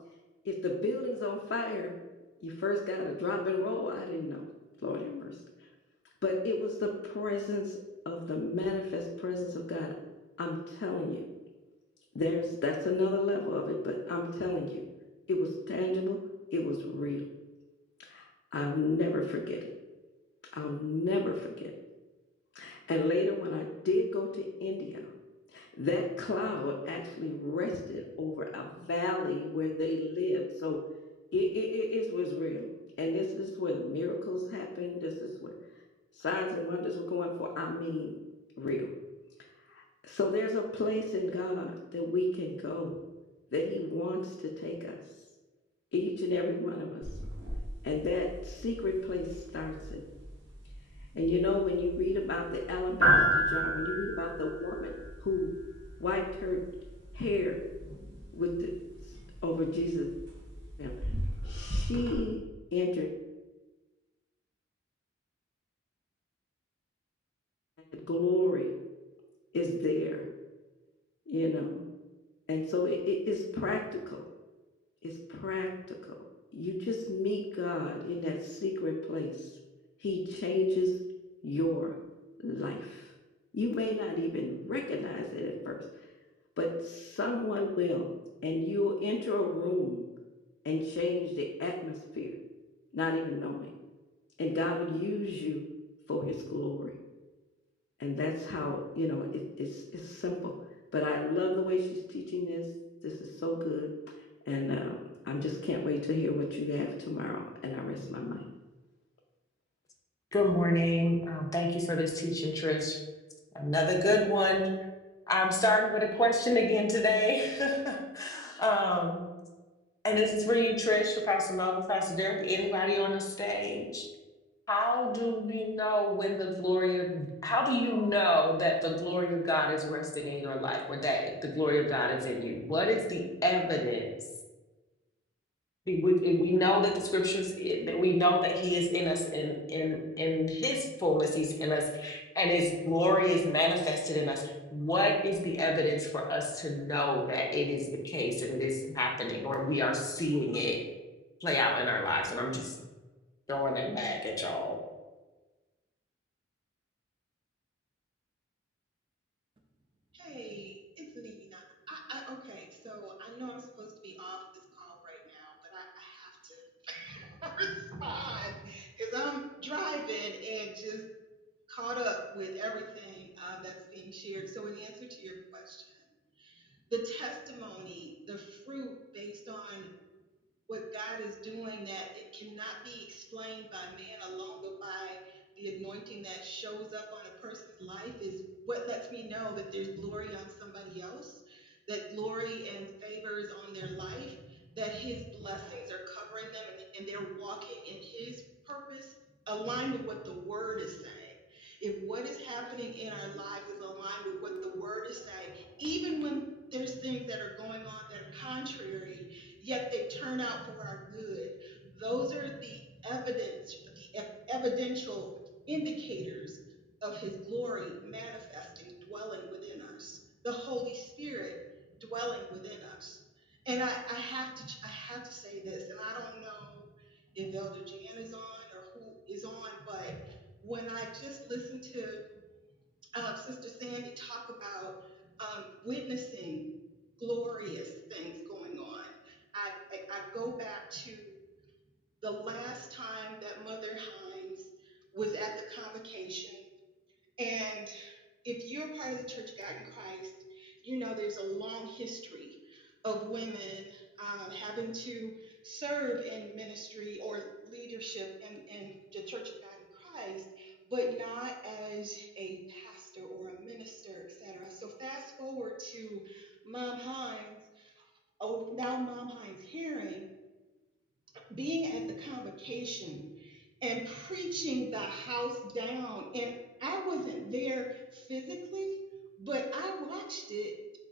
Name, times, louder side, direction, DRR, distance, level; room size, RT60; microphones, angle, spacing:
voice 1, 0.4-2.0 2.4-4.4 4.8-5.4 6.2-7.8 8.1-9.9 10.4-11.2 12.1-14.8 15.3-16.2 16.5-17.2 18.0-19.7 20.5-21.7 22.5-25.1 25.5-30.8 31.3-35.5 36.1-38.1 38.6-38.9 39.7-43.0 43.5-45.0 45.9-47.1 47.8-50.0 51.1-55.5 56.0-56.6 57.1-57.6 58.3-58.7 59.1-59.2 59.4-60.1 60.8-60.9 61.4-62.4 62.7-63.1 67.9-68.7 69.5-70.3 71.3-71.8 72.5-74.2 75.0-75.7 76.0-76.1 76.5-79.6 80.0-81.0 81.4-81.9 82.4-83.1 83.5-86.1 86.6-88.1 88.4-90.1 90.6-92.3 92.9-93.7 94.4-95.6 96.1-96.9 98.0-100.5 100.9-102.7 103.0-103.9 104.5-105.0 105.2-108.4, left 2 dB, 65° left, 1 dB, 0.4 m, -32 dB
sound 1, 47.0-62.2, right 1 dB, 65° right, 1.0 m, -34 dB
voice 2, 110.3-113.0 113.5-114.7 115.3-119.2 120.0-124.1 124.7-134.1 135.9-150.8 151.4-152.7 153.5-154.8, left 1 dB, 20° left, 1 dB, 0.6 m, -29 dB
voice 3, 160.1-164.4 164.7-171.0 171.7-176.0 176.4-176.6 176.9-179.9 180.7-188.4 188.7-199.1 199.5-206.4 206.7-215.3 215.6-216.6 217.0-220.2 220.4-221.6 222.0-223.2 223.7-226.9 227.3-232.2 233.1-235.1 235.4-236.6 237.2-241.4 242.2-244.6 245.1-246.7 247.4-268.1 268.4-270.3 271.5-276.5 276.8-279.0 279.4-281.0, right 1 dB, 25° right, 2 dB, 0.6 m, -40 dB
7.5 x 2.5 x 2.4 m, 1.2 s
head